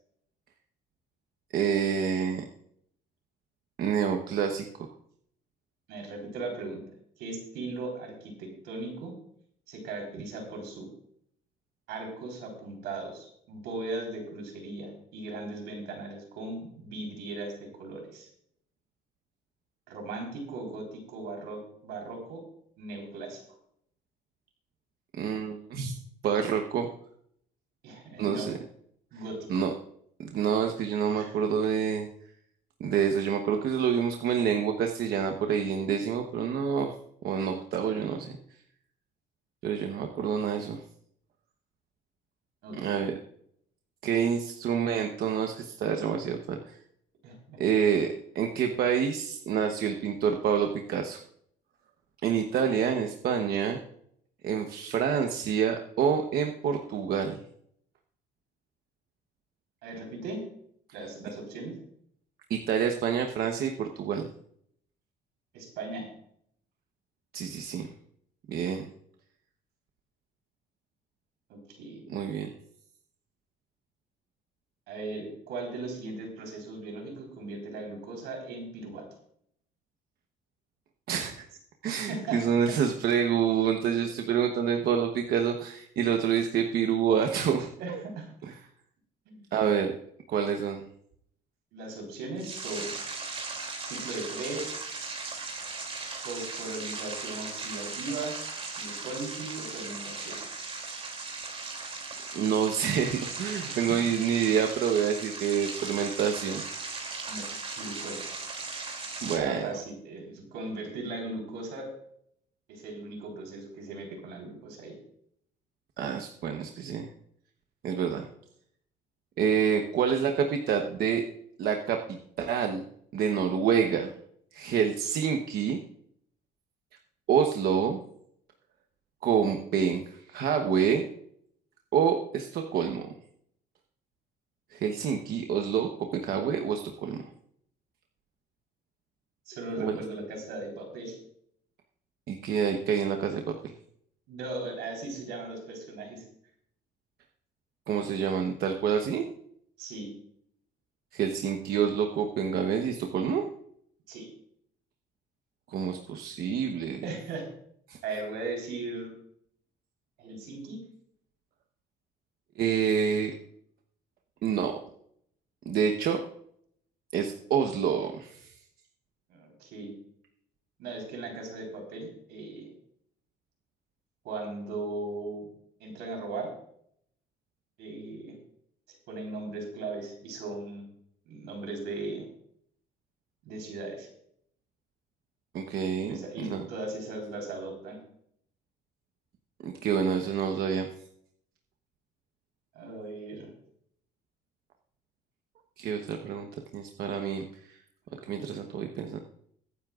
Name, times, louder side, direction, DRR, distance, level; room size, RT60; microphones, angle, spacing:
voice 1, 1.5-2.4 3.8-4.6 25.2-25.9 26.2-26.9 28.2-28.6 29.5-29.7 30.2-32.1 32.8-36.9 37.2-38.4 39.6-40.8 42.8-43.1 44.0-46.8 47.6-48.1 48.3-51.2 52.2-53.8 54.4-57.4 62.5-64.3 67.3-67.9 68.5-68.9 72.1-72.5 81.1-81.4 81.8-88.0 89.5-89.9 90.3-90.8 102.3-106.6 109.2-109.7 116.0-117.1 117.8-118.3 119.4-121.2 121.6-122.8 123.1-124.1 124.5-125.8 127.3-128.0 129.2-131.0 131.9-133.1 134.7-137.2 139.8-140.0 142.3-143.7 147.9-149.2 151.1-153.4 155.7-157.1 157.9-158.0 162.6-163.3 164.4-164.7 165.7-166.2 167.1-168.5 185.5-186.6 189.6-190.9 195.8-196.5 196.7-197.8 198.3-199.2, right 7 dB, 65° right, 4 dB, 1.0 m, -27 dB
voice 2, 5.9-6.8 7.2-9.1 9.7-10.9 11.9-18.3 19.9-22.4 22.8-23.4 27.8-28.5 29.1-29.6 31.2-31.3 42.6-43.1 47.2-47.6 59.8-60.4 60.9-61.8 65.5-66.1 71.5-72.1 74.9-79.1 81.9-82.4 84.0-84.2 87.8-88.3 89.3-89.4 91.7-93.0 93.8-94.8 96.2-98.4 98.8-100.4 103.6-104.0 107.3-107.5 107.8-108.5 109.3-111.9 112.7-114.9 139.5-141.2 144.3-146.2 149.8-150.1 154.1-154.3 157.0-157.4 158.0-159.1 160.2-160.8 169.3-169.9 170.8-172.7 174.2-175.5 175.8-176.5 177.8-178.4 178.9-180.9 181.3-182.3 183.4-184.1 186.1-188.0 192.7-193.5, right 2 dB, 85° right, 2 dB, 4.1 m, -38 dB
sound 1, 92.4-109.4, right 4 dB, 35° right, 2.8 m, -38 dB
22.0 x 9.9 x 2.5 m, 0.69 s
cardioid pair, 110°, 17 cm